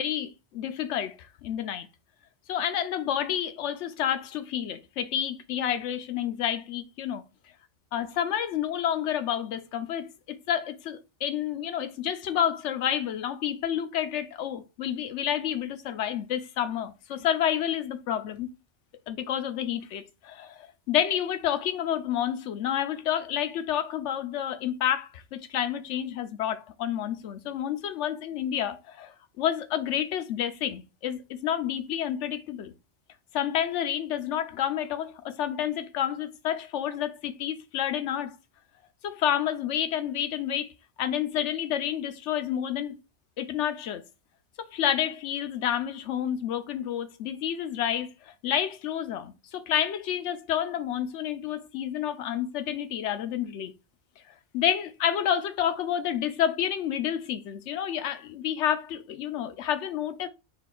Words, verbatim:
very difficult in the night. So and then the body also starts to feel it: fatigue, dehydration, anxiety, you know. Uh, summer is no longer about discomfort. It's it's a it's a, in you know it's just about survival. Now people look at it: oh, will be will I be able to survive this summer? So survival is the problem because of the heat waves. Then you were talking about monsoon. Now I would talk, like to talk about the impact which climate change has brought on monsoon. So monsoon once in India was a greatest blessing. Is is now deeply unpredictable. Sometimes the rain does not come at all, or sometimes it comes with such force that cities flood in hours. So farmers wait and wait and wait, and then suddenly the rain destroys more than it nurtures. So flooded fields, damaged homes, broken roads, diseases rise, life slows down. So climate change has turned the monsoon into a season of uncertainty rather than relief. Then I would also talk about the disappearing middle seasons. You know, you, uh, we have to, you know, have you noticed?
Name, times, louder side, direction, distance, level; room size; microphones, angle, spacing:
voice 1, 0.0-1.9 2.5-7.2 7.9-18.5 19.1-32.7 33.3-38.4 39.0-40.7 41.0-43.0 43.4-44.0 44.6-53.7 54.5-60.3, left 10 dB, 80° left, 0.9 m, -29 dB
4.0 x 2.3 x 4.1 m
omnidirectional pair, 1.2 m